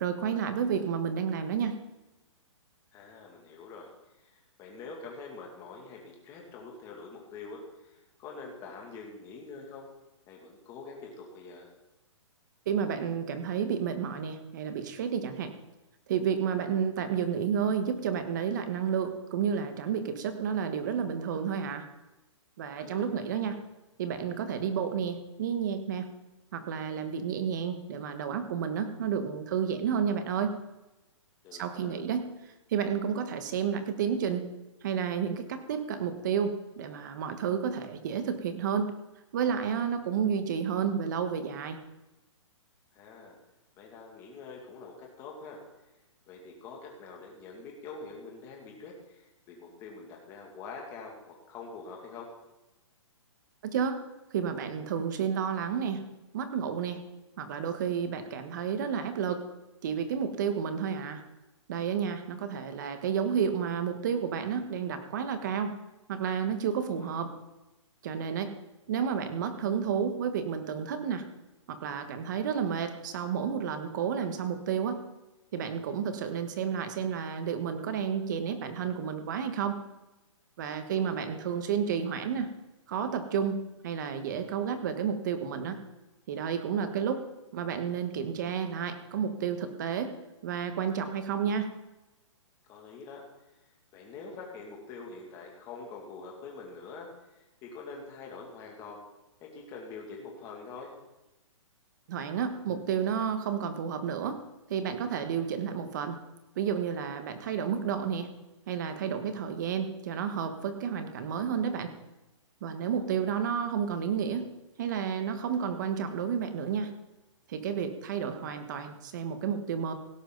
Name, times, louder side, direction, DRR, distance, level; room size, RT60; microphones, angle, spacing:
voice 1, 0.0-1.8 12.7-15.5 16.1-21.8 22.6-23.6 24.0-26.1 26.5-30.5 31.5-32.3 32.7-34.5 34.8-38.9 39.3-41.8 53.6-54.0 54.3-56.0 56.3-57.0 57.4-59.4 59.8-61.2 61.7-65.7 66.1-67.3 68.0-68.5 68.9-71.2 71.7-75.0 75.5-79.7 80.6-82.5 82.9-83.6 83.8-85.8 86.3-87.2 87.5-90.1 90.4-91.7 102.1-104.4 104.7-106.2 106.5-108.3 108.7-111.9 112.6-114.5 114.8-116.9 117.5-119.9, right 7 dB, 35° right, 8 dB, 1.4 m, -31 dB
voice 2, 2.9-9.9 10.3-11.7 22.8-23.2 31.4-32.0 42.9-43.4 43.8-45.6 46.3-52.3 66.8-67.2 80.9-81.4 92.7-93.2 93.6-99.0 99.4-100.9 113.0-113.4, left 4 dB, 20° left, -1 dB, 2.3 m, -45 dB
17.0 x 11.0 x 4.0 m, 1.0 s
hypercardioid pair, 170°, 16 cm